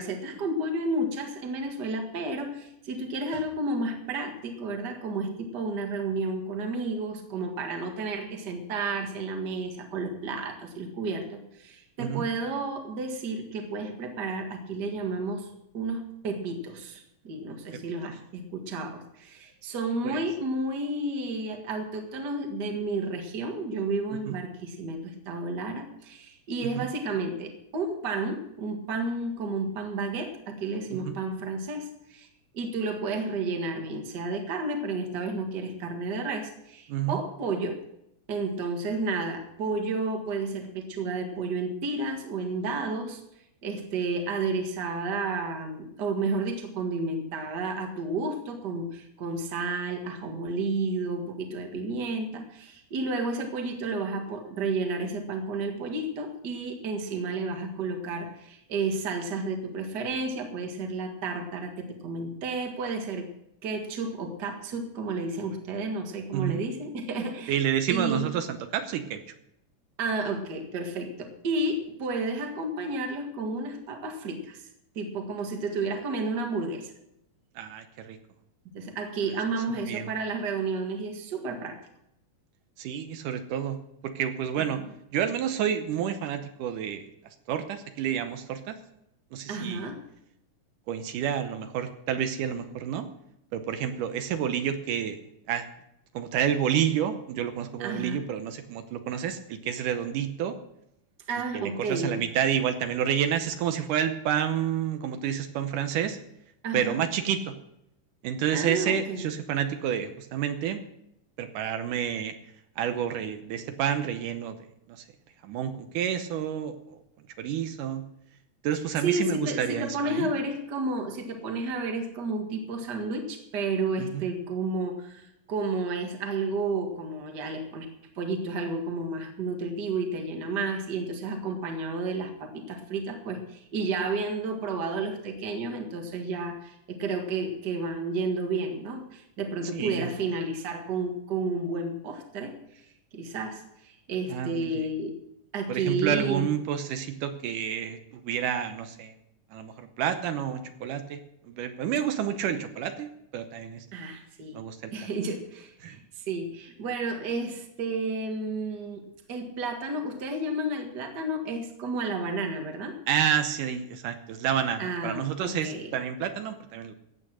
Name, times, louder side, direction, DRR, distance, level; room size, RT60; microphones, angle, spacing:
voice 1, 0.0-32.3 32.5-37.8 38.3-43.2 43.6-63.3 63.6-67.6 67.9-68.2 70.0-74.6 75.0-76.9 78.7-81.8 84.7-84.8 89.5-90.0 97.8-98.2 101.3-102.2 106.6-107.0 108.5-109.3 119.0-127.9 128.2-142.8 143.1-145.1 145.5-146.4 153.9-154.6 154.9-159.0 159.3-163.0 164.8-165.9, right 3 dB, 40° right, 4 dB, 1.8 m, -31 dB
voice 2, 36.9-37.2 66.3-66.6 67.5-69.2 77.6-78.2 79.7-80.1 82.8-83.8 84.0-84.8 85.1-87.1 87.5-88.8 89.3-89.9 90.9-93.1 93.5-95.2 95.5-95.7 96.1-100.6 101.5-106.2 106.7-107.5 108.2-110.8 111.4-112.3 112.8-114.6 114.9-115.0 115.4-117.0 117.4-118.0 118.6-120.3 124.0-124.2 139.7-140.1 144.3-144.9 145.7-149.1 149.5-151.2 151.4-153.9 154.5-154.9 155.8-156.0 163.1-166.9, right 9 dB, 75° right, 8 dB, 2.4 m, -29 dB
15.0 x 9.0 x 6.2 m, 0.80 s
omnidirectional pair, 3.8 m